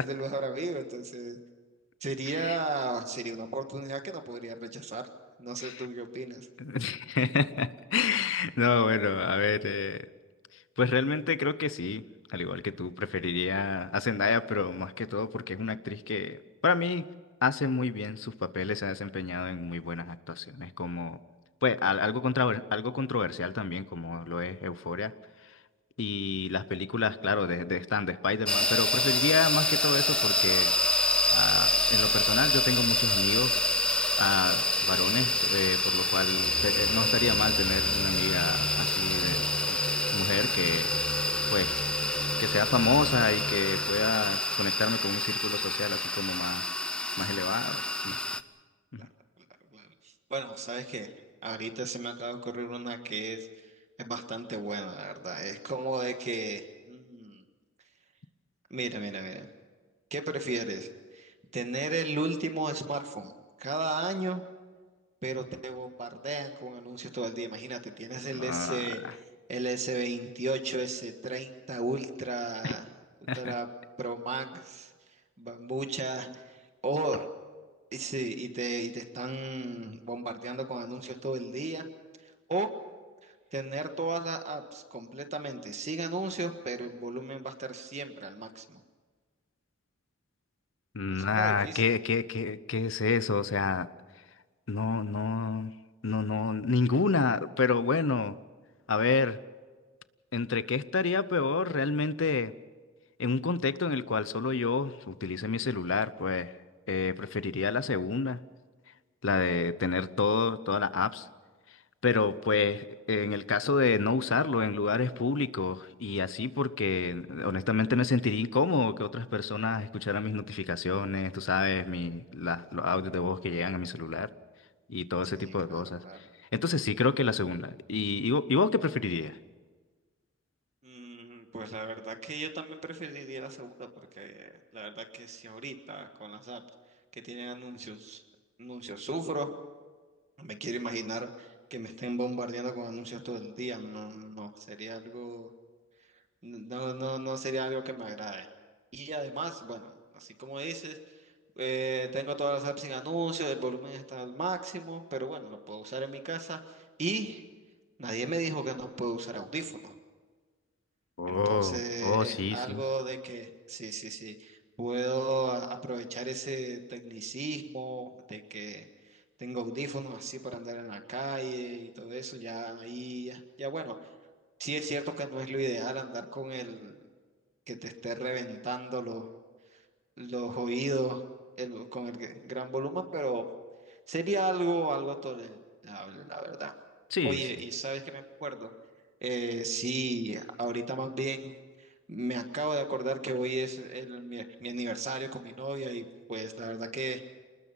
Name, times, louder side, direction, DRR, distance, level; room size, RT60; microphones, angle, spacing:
voice 1, 0.0-1.4 2.0-5.0 5.4-6.5 39.2-39.4 47.2-47.5 49.0-49.1 49.7-51.1 51.4-53.4 54.0-57.4 58.7-59.5 60.1-63.3 63.6-64.4 65.2-69.0 69.5-72.9 73.2-73.7 74.0-74.9 75.4-76.6 76.8-77.3 77.9-81.8 82.5-82.7 83.2-88.8 91.1-91.8 125.3-126.2 130.8-133.9 134.2-136.6 137.2-138.2 138.6-139.5 140.4-145.5 146.4-148.5 148.9-149.9 150.1-151.0 151.6-157.4 158.0-159.9 161.3-168.8 169.4-173.9 174.6-177.0 177.7-179.3 180.2-181.2 181.6-183.4 183.9-185.6 185.8-186.7 187.2-188.7 189.2-191.5 192.1-197.2, right 2 dB, 35° right, 8 dB, 1.5 m, -35 dB
voice 2, 6.6-10.1 10.8-12.0 12.3-17.0 17.4-21.2 21.6-25.1 26.0-30.7 31.3-33.5 33.8-39.8 40.1-40.9 41.5-41.7 42.4-46.6 47.2-48.2 48.9-49.1 68.3-69.1 72.6-72.7 73.3-73.5 90.9-93.9 94.7-95.7 96.0-98.4 98.9-99.4 100.3-102.5 103.2-106.5 106.9-108.4 109.2-111.3 112.0-124.3 124.9-126.0 126.5-129.4 161.2-162.8 187.1-187.4, left 4 dB, 90° left, 16 dB, 0.8 m, -29 dB
sound 1, 28.5-48.4, left 2 dB, 5° left, 0.6 m, -27 dB
sound 2, 34.0-44.9, equal, 45° left, 5.5 m, -39 dB
27.5 x 20.0 x 5.6 m, 1.4 s
head